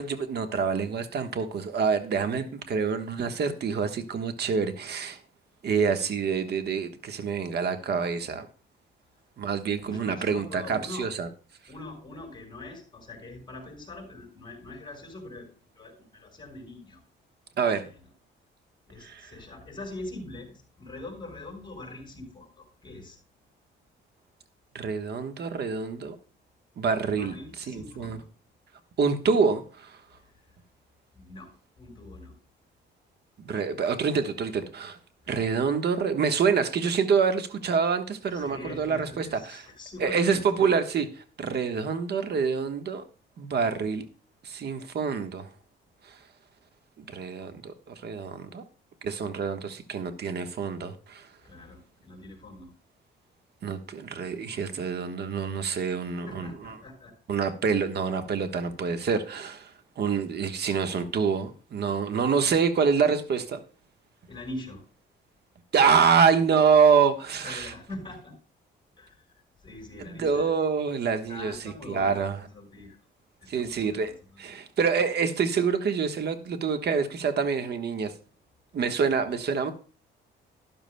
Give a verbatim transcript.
Yo, pues, no, trabalenguas tampoco. A ver, déjame, creo, en un acertijo así como chévere. Eh, así de, de, de que se me venga a la cabeza. Más bien como una Incluso pregunta uno, uno, capciosa. uno, uno que no es, o sea, que es para pensar, pero no es, no es gracioso, pero lo- me lo hacían de niño. A ver. Eh, es, se llama- es así de simple, es redondo, redondo, barril sin fondo. ¿Qué es? Redondo, redondo. Barril Barril sin sin fondo. fondo. Un tubo. No, un tubo no. Re- otro intento, otro intento. Redondo, re- me suena, es que yo siento haberlo escuchado antes, pero no Sí, me acuerdo es de la que es respuesta. es súper E- Ese es conocido. popular, sí. Redondo, redondo, barril sin fondo. Redondo, redondo. Que son redondos y que no tiene fondo. Claro, que no tiene fondo. No, te- re- dije hasta redondo, no, no sé, un, un- una pelota, no, una pelota no puede ser. Un, y si no es un tubo. No, no, no sé cuál es la respuesta. El anillo. ¡Ay, no! Era. Sí, sí, el anillo era. No, el Está, anillo, está sí, muy bueno ese claro. acertijo. Está Sí, muy sí, bueno ese re- acertijo. pero eh, estoy seguro que yo ese lo, lo tuve que haber escuchado también en mis niñas. Me suena, me suena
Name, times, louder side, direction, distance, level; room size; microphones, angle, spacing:
voice 1, 0.0-5.2 5.6-8.5 9.4-11.3 17.6-17.9 19.0-19.3 24.7-26.2 26.8-28.2 29.0-30.0 33.4-35.0 35.3-39.6 40.0-41.1 41.4-43.0 43.4-44.1 44.4-45.5 47.0-48.6 49.0-51.2 53.6-56.7 57.3-59.7 60.0-63.6 65.7-67.7 70.0-72.4 73.5-74.1 74.4-78.1 78.7-79.7, right 6 dB, 55° right, 1.3 m, -26 dB
voice 2, 9.8-11.1 11.7-17.0 17.8-17.9 18.9-23.2 27.2-28.3 31.1-32.4 38.3-40.7 51.4-52.7 56.2-57.1 64.3-64.8 67.4-68.3 69.0-69.2 69.6-70.5 71.2-73.0 73.4-74.6 79.1-79.4, left 2 dB, 25° left, 5.0 m, -43 dB
12.5 x 11.0 x 2.2 m
cardioid pair, 90°, 20 cm